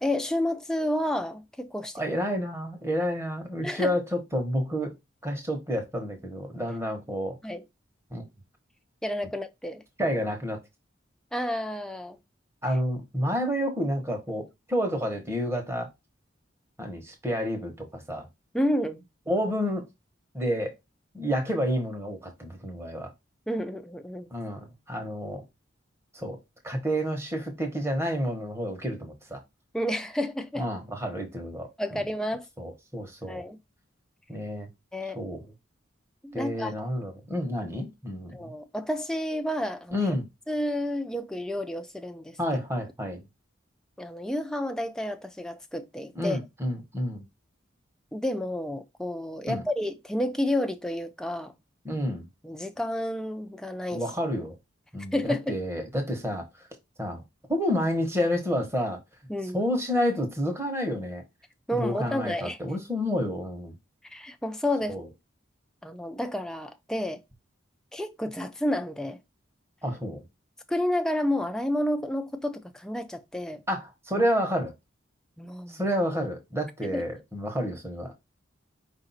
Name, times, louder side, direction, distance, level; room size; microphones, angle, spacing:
voice 1, 0.0-2.0 3.6-4.0 7.4-7.6 9.0-9.8 11.3-12.2 18.5-19.1 23.5-24.3 29.7-30.7 31.8-32.5 33.2-33.6 34.9-35.2 36.2-36.9 38.3-40.0 40.5-42.4 44.0-46.4 48.1-51.5 52.4-54.1 55.1-55.5 59.3-59.6 61.7-62.6 64.1-65.0 65.8-67.2 67.9-69.2 70.7-73.6 75.4-75.8 76.8-77.0, left 1 dB, 5° left, 0.4 m, -30 dB
voice 2, 1.9-4.9 5.2-7.4 8.1-8.2 10.0-10.6 12.6-15.9 16.8-18.3 19.3-19.8 20.3-20.7 21.1-23.1 24.3-25.4 26.1-26.4 26.6-29.4 30.6-32.0 32.6-33.5 34.3-34.7 35.1-35.5 36.3-38.5 39.9-40.3 42.4-43.2 46.1-47.2 49.5-49.6 51.8-52.3 53.9-54.5 54.9-56.4 57.0-57.2 57.5-59.0 59.5-61.2 61.7-63.7 64.9-65.1 69.8-70.2 73.7-74.7 75.7-78.1, equal, 15° right, 1.1 m, -29 dB
4.9 x 2.6 x 4.1 m
head